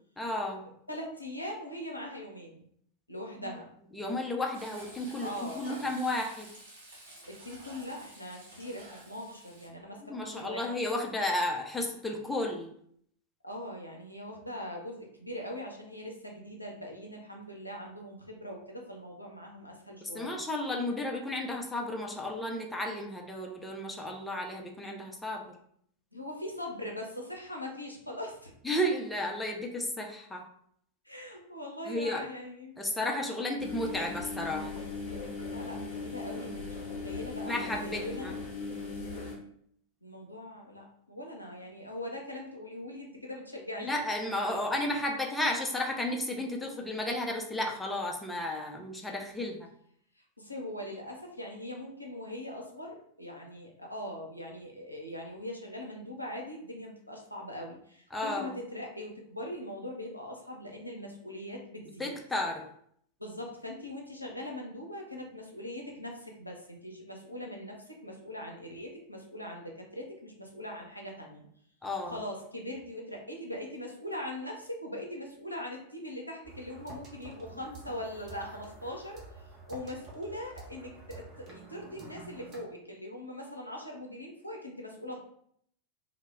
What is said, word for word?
اه. ثلاث ايام وهي معاها يومين لوحدها. يومين لوحدها والتيم كله آه. كله كام واحد؟ التيم كله لا احنا كتير، احنا اتناشر يعني. انا ماسكه ما شاء الله. هي واخده حصه الكل. اه يعني هي واخده جزء كبير قوي عشان هي لسه جديده. الباقيين الحمد لله عندهم خبره وكده، فالموضوع معاهم اسهل بس شويه. ما شاء الله المديره بيكون عندها صبر ما شاء الله ان تعلم هدول، ودول ما شاء الله عليها بيكون عندها صبر. هو في صبر بس صحه ما فيش خلاص. لا الله يديك الصحه. والله هي يعني الصراحه شغلانتك متعبه الصراحه. لا لا جميله قوي. متخيله ما بقى ان حبيتها. الموضوع لا ولا انا يعني. هو ده كلام تقوليه لي انت كده بتشجعيني. لا ما انا ما حبيتهاش الصراحه. كان نفسي بنتي تدخل المجال هذا بس لا خلاص ما مش هدخلها. بصي هو للاسف يعني هي ممكن وهي اصغر يعني اه يعني يعني وهي شغاله مندوبه عادي الدنيا ما بتبقاش صعبه قوي. كل ما اه تترقي وتكبري الموضوع بيبقى اصعب لان المسؤوليات بتزيد. تكتر. بالظبط. فانت وانت شغاله مندوبه كانت مسؤوليتك نفسك بس، انت مسؤوله من نفسك، مسؤوله عن قريتك، مسؤوله عن دكاترتك، مش مسؤوله عن حاجه تانية. اه خلاص كبرتي وترقيتي بقيتي مسؤوله عن نفسك وبقيتي مسؤوله عن التيم اللي تحتك اللي هم ممكن يبقوا خمسه ولا خمستاشر، ومسؤوله انك ت- ت- ترضي الناس اللي فوقك اللي هم مثلا عشر مديرين فوقك، انت مسؤوله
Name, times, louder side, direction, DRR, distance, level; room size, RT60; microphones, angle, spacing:
voice 1, 0.2-0.6 3.9-6.5 10.1-12.7 20.0-25.5 28.6-30.4 31.9-32.2 32.8-34.7 37.5-38.3 43.9-49.7 58.1-58.5 62.0-62.6 71.8-72.2, left 1 dB, 5° left, 0 dB, 0.4 m, -33 dB
voice 2, 0.9-2.7 3.1-3.7 5.2-5.9 7.3-10.7 13.4-20.4 26.1-28.5 31.1-32.8 35.5-38.3 40.0-44.0 50.4-62.1 63.2-71.4 72.1-85.2, left 1 dB, 85° left, 0 dB, 0.5 m, -41 dB
Frying (food), 4.5-9.7, right 1 dB, 60° right, 0.9 m, -51 dB
sound 1, 33.6-39.3, left 4 dB, 50° left, 0.7 m, -38 dB
sound 2, 76.4-82.6, right 3 dB, 35° right, 0.7 m, -49 dB
2.1 x 2.0 x 3.2 m, 0.67 s
figure-of-eight pair, 90°, 0 cm